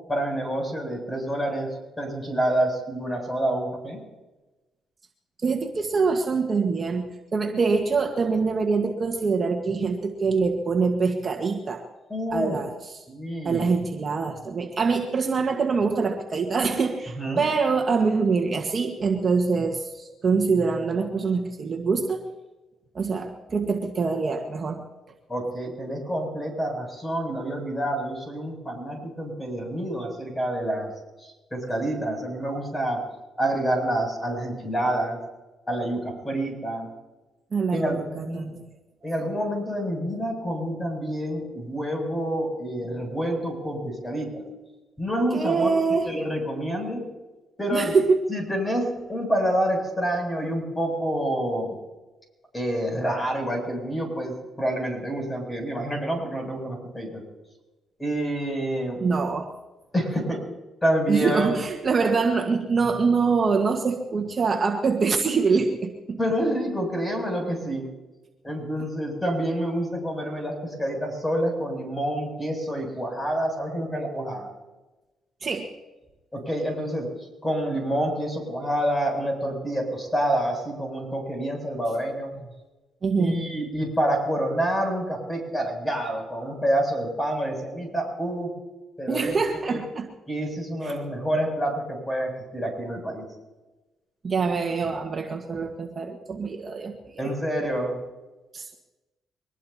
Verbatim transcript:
para mi negocio de tres dólares, tres enchiladas y una soda o un café. Fíjate que está bastante bien. De de hecho, también deberías de considerar que hay gente que le pone pescadita a Uh, las, a las sí. enchiladas también. A mí personalmente no me gusta la pescadita, Ujú. pero a mi familia sí. Entonces, considerando a las personas que sí les gusta, o sea, creo que te quedaría mejor. Ok, tenés completa razón y lo había olvidado. Yo soy un fanático empedernido acerca de las pescaditas. A mí me gusta agregarlas a las enchiladas, a la yuca frita. A la En, al- yuca también. en algún momento de mi vida comí también huevo eh, revuelto con pescaditas. No es un sabor que te ¿Qué? lo recomiende, pero si tenés un paladar extraño y un poco eh, raro, igual que el mío, pues probablemente te guste, aunque me imagino que no, porque no te gustan las pescaditas. Eh, No. No, también, la verdad no, no, no, no se escucha apetecible. pero es rico, créeme lo que sí. Entonces, también me gusta comerme las pescaditas solas con limón, queso y cuajada. ¿Sabes qué es lo que es la cuajada? Sí. Ok, entonces, con limón, queso, cuajada, una tortilla tostada, así con un toque bien salvadoreño. Ujú. Y, y para coronar un café cargado con un pedazo de pan o de semita, uh, te doy a decir que ese es uno de los mejores platos que puede existir aquí en el país. Ya me dio hambre con solo pensar en comida, Dios En mío. serio.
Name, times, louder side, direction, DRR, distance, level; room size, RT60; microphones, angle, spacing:
voice 1, 0.1-4.0 12.1-12.6 13.1-13.7 17.2-17.5 25.3-30.9 31.2-33.0 33.4-35.2 35.7-36.9 37.7-38.5 39.0-44.5 45.0-47.1 47.6-47.9 48.3-51.8 52.5-57.2 58.0-59.0 59.9-60.4 60.8-61.6 66.2-67.9 68.4-74.5 76.3-82.4 83.2-88.5 89.0-89.4 89.7-89.8 90.3-93.2 97.2-98.0, right 1 dB, 15° left, 1 dB, 7.8 m, -28 dB
voice 2, 5.4-7.0 7.3-11.8 12.3-13.0 13.4-22.2 23.0-24.8 37.5-38.6 45.3-46.1 47.7-48.2 59.0-59.5 61.1-66.2 75.4-75.7 83.0-83.4 89.1-90.1 90.8-90.9 94.2-97.3 98.5-98.7, right 4 dB, 40° right, 2 dB, 1.6 m, -24 dB
24.0 x 20.5 x 2.9 m, 1.1 s
cardioid pair, 90°, 0 cm